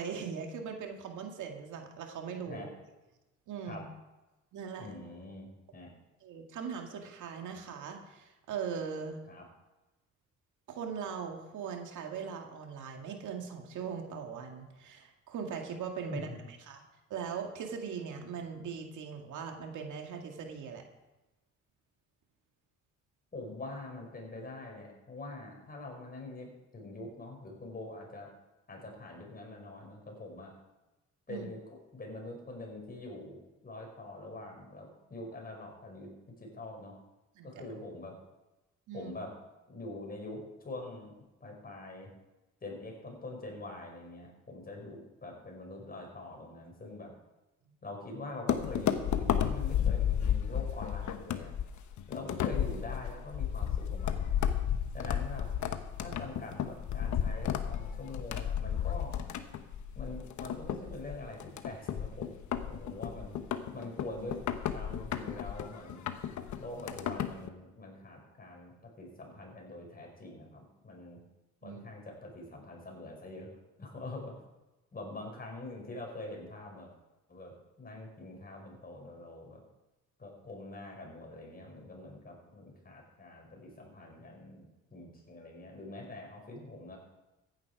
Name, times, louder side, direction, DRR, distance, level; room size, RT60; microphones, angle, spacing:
voice 1, 0.0-2.7 3.5-3.9 4.5-4.9 6.2-9.2 10.7-16.3 16.7-16.8 17.1-20.8 31.3-31.5 37.4-37.5 38.9-39.1 71.6-71.8, right 6 dB, 75° right, 3 dB, 2.1 m, -40 dB
voice 2, 4.8-5.9 9.3-9.4 16.1-16.5 23.3-28.3 28.7-30.5 31.3-36.9 37.4-38.2 38.9-39.4 39.7-41.1 41.4-42.1 42.6-47.1 47.8-51.5 52.1-54.3 54.9-55.5 56.0-59.1 59.9-62.3 62.6-63.3 63.7-64.4 64.7-66.1 66.6-71.2 71.6-73.5 73.8-74.3 74.9-76.9 77.3-79.6 80.2-87.0, left 2 dB, 30° left, 1 dB, 5.2 m, -44 dB
sound 1, 48.5-67.5, left 9 dB, 70° left, 1.1 m, -33 dB
15.0 x 10.5 x 4.8 m, 1.0 s
cardioid pair, 90°, 30 cm